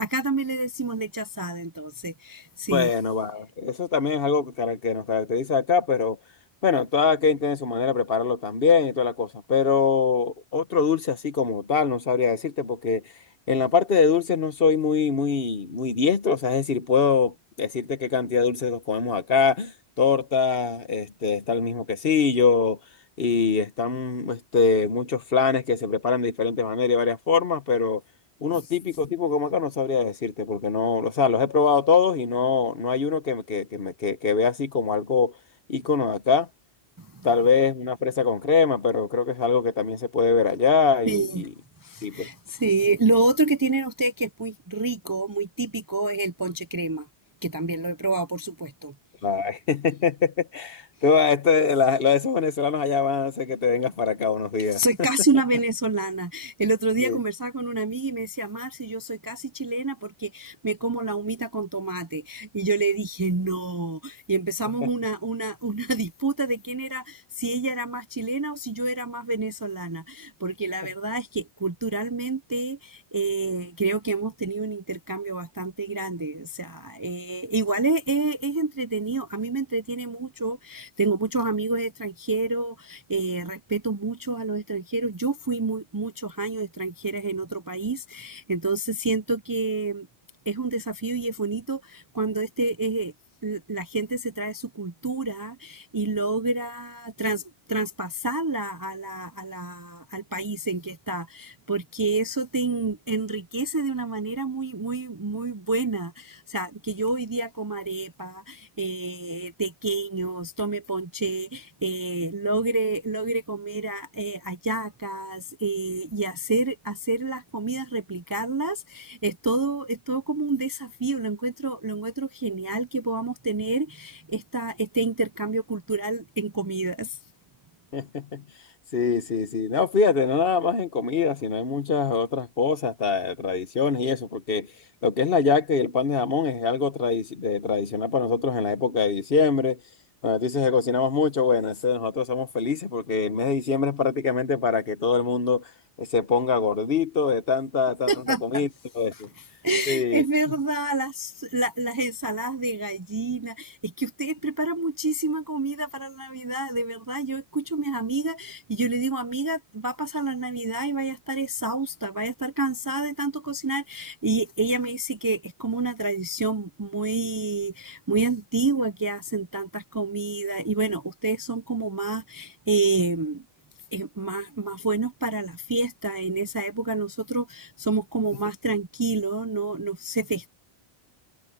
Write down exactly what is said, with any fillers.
Acá también le decimos leche asada, entonces, sí. Bueno, va. Eso también es algo que, cara- que nos caracteriza acá, pero bueno, cada quien tiene su manera de prepararlo también y toda la cosa. Pero otro dulce así como tal, no sabría decirte, porque en la parte de dulces no soy muy, muy, muy diestro. O sea, es decir, puedo decirte qué cantidad de dulces nos comemos acá, torta, este, está el mismo quesillo, y están este, muchos flanes que se preparan de diferentes maneras y varias formas, pero. Uno típico, tipo como acá, no sabría decirte, porque no, o sea, los he probado todos y no, no hay uno que, me- que, que, me, que, que vea así como algo ícono de acá. Tal vez una fresa con crema, pero creo que es algo que también se puede ver allá y, Sí. y, y pues, Sí, lo otro que tienen ustedes que es muy rico, muy típico, es el ponche crema, que también lo he probado, por supuesto. ay. Tú, este, la- los de esos venezolanos allá van a hacer que te vengas para acá unos días. Soy casi una venezolana. El otro día Sí. conversaba con una amiga y me decía, Marci, yo soy casi chilena porque me como la humita con tomate. Y yo le dije, no. Y empezamos una, una, una disputa de quién era, si ella era más chilena o si yo era más venezolana. Porque la verdad es que culturalmente eh, creo que hemos tenido un intercambio bastante grande. O sea, eh, igual es, es- es entretenido. A mí me entretiene mucho. Tengo muchos amigos extranjeros, eh, respeto mucho a los extranjeros. Yo fui muy, muchos años extranjera en otro país, entonces siento que es un desafío y es bonito cuando este, eh, la gente se trae su cultura y logra trans, traspasarla a la, a la, al país en que está, porque eso te en, enriquece de una manera muy, muy, muy buena. O sea, que yo hoy día coma arepa, eh, pequeños, tome ponche, eh, logre, logre comer a, eh, hallacas eh, y hacer, hacer las comidas, replicarlas, es todo, es todo como un desafío. Lo encuentro, lo encuentro genial que podamos tener esta, este intercambio cultural en comidas. Sí, sí, sí. No, fíjate, no nada más en comida, sino en muchas otras cosas, hasta tradiciones y eso, porque lo que es la yaca y el pan de jamón es algo tradici- de- tradicional para nosotros en la época de diciembre. Cuando tú dices que cocinamos mucho, bueno, eso nosotros somos felices porque el mes de diciembre es prácticamente para que todo el mundo eh, se ponga gordito de tanta, tanta comida y todo eso. Es Sí. verdad, las, la- las ensaladas de gallina. Es que ustedes preparan muchísima comida para la Navidad, de verdad. Yo escucho a mis amigas y yo le digo, amiga, va a pasar la Navidad y vaya a estar exhausta, vaya a estar cansada de tanto cocinar. Y ella me dice que es como una tradición muy, muy antigua que hacen tantas comidas. Y bueno, ustedes son como más... eh, eh, más, más buenos para la fiesta. En esa época nosotros somos como más tranquilos, no, no se festeja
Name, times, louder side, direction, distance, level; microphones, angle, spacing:
voice 1, 0.0-2.9 37.0-37.3 41.1-41.5 41.8-47.1 47.4-48.9 54.7-90.1 90.5-93.1 93.4-97.4 97.7-127.2 148.1-148.7 149.1-149.2 149.6-173.4 173.9-180.5, right 3 dB, 30° right, 0.4 m, -28 dB
voice 2, 2.7-6.2 6.6-13.0 13.5-19.7 20.0-22.8 23.2-28.0 28.4-35.3 35.7-36.5 37.2-41.4 42.0-42.3 49.2-54.8 57.0-57.2 64.8-64.9 127.9-128.4 128.9-134.7 135.0-139.8 140.2-145.6 146.0-148.1 148.4-148.7 148.9-149.3 149.9-150.2, left 5 dB, 60° left, 1.3 m, -23 dB
omnidirectional pair, 1.1 m